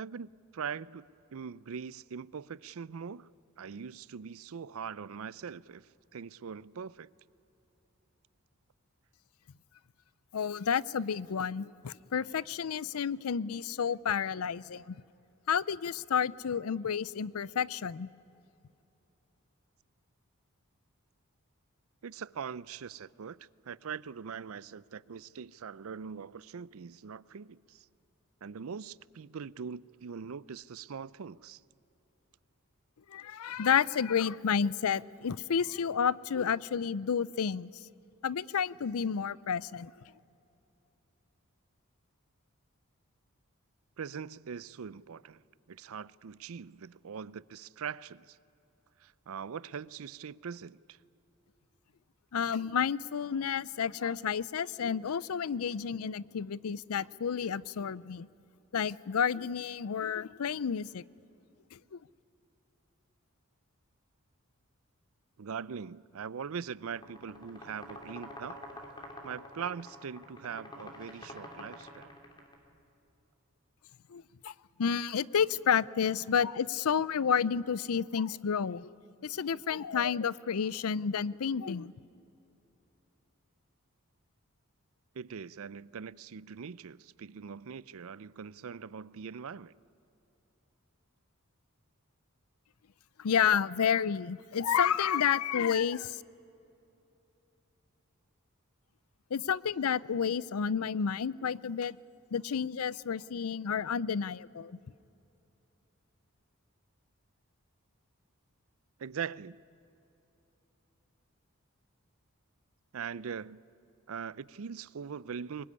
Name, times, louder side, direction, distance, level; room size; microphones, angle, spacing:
voice 1, 0.0-3.3 3.6-7.1 22.0-27.9 28.4-31.6 44.0-45.4 45.7-48.4 49.0-51.0 65.4-68.6 69.2-72.1 85.1-89.7 109.0-109.6 112.9-113.6 114.1-115.7, right 6 dB, 75° right, 0.5 m, -42 dB
voice 2, 10.3-15.0 15.5-18.1 33.1-37.7 38.2-39.9 52.3-58.3 58.7-61.0 61.7-62.0 74.1-74.5 74.8-78.9 79.2-81.9 93.2-96.2 99.3-102.0 102.3-104.7, left 7 dB, 80° left, 0.5 m, -30 dB
sound 1, 66.8-72.6, left 1 dB, 20° left, 2.8 m, -47 dB
24.0 x 21.5 x 9.7 m
head